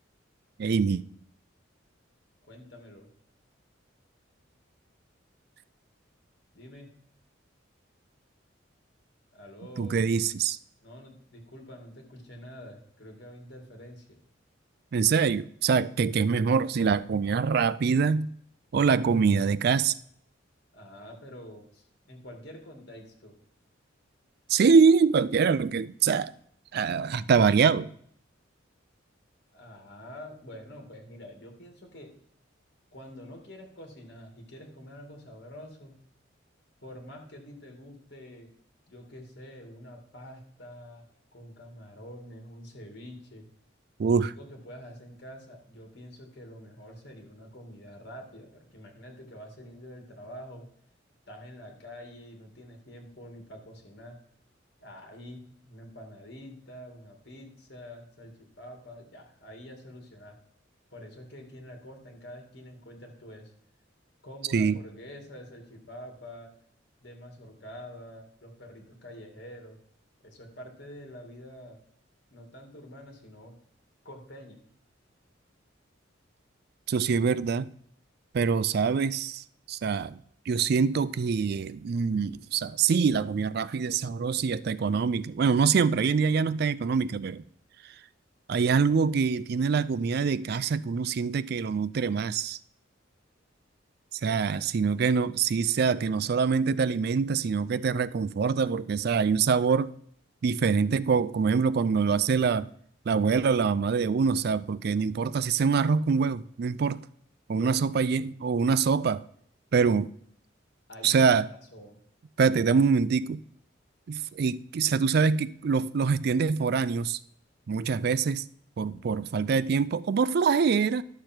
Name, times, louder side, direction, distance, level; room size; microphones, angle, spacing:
voice 1, 0.6-1.0 9.8-10.6 14.9-18.3 18.7-19.9 24.5-26.3 26.7-27.9 44.0-44.3 64.5-64.8 76.9-77.7 78.3-80.2 80.5-87.4 88.5-92.6 94.1-99.9 100.4-102.7 103.1-107.0 107.5-109.2 109.7-110.1 111.0-111.5 112.4-113.4 114.1-117.2 117.7-118.4 118.8-121.0, right 5 dB, 55° right, 0.3 m, -24 dB
voice 2, 2.4-3.1 6.5-6.9 9.3-10.0 10.8-14.2 20.7-23.3 29.5-32.1 32.9-35.9 36.8-38.5 38.9-41.1 41.3-43.5 44.4-50.7 51.3-54.2 54.8-60.4 60.9-63.5 64.2-66.5 67.0-69.8 70.2-71.8 72.3-73.6 74.0-74.6 94.2-94.8 107.5-107.9 110.9-112.0, equal, 60° left, 2.3 m, -46 dB
11.5 x 6.8 x 4.5 m
head